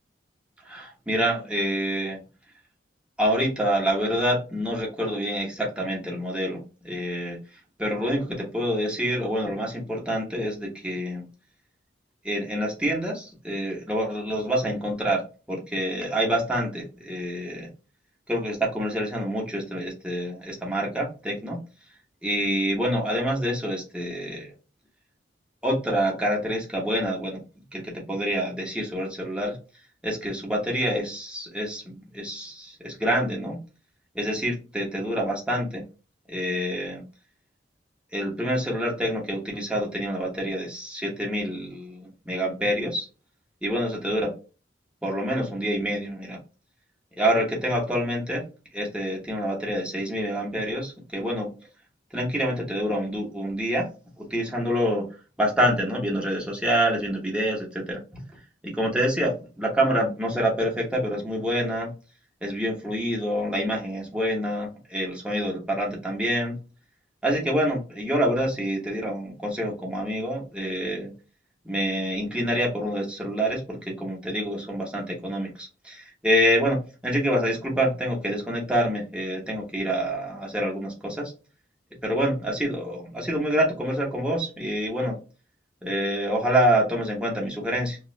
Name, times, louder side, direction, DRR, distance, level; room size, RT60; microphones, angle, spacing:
voice 1, 0.7-2.2 3.2-7.4 7.8-11.2 12.2-17.7 18.3-21.6 22.2-24.5 25.6-27.4 27.7-29.6 30.0-33.6 34.1-35.8 36.3-37.0 38.1-43.1 43.6-44.3 45.0-46.4 47.2-48.4 48.7-51.5 52.1-53.9 54.2-55.1 55.4-58.2 58.6-61.9 62.4-66.6 67.2-71.1 71.6-81.3 82.0-85.2 85.8-88.0, equal, 5° right, -2 dB, 1.0 m, -27 dB
3.0 x 2.4 x 3.1 m, 0.32 s
head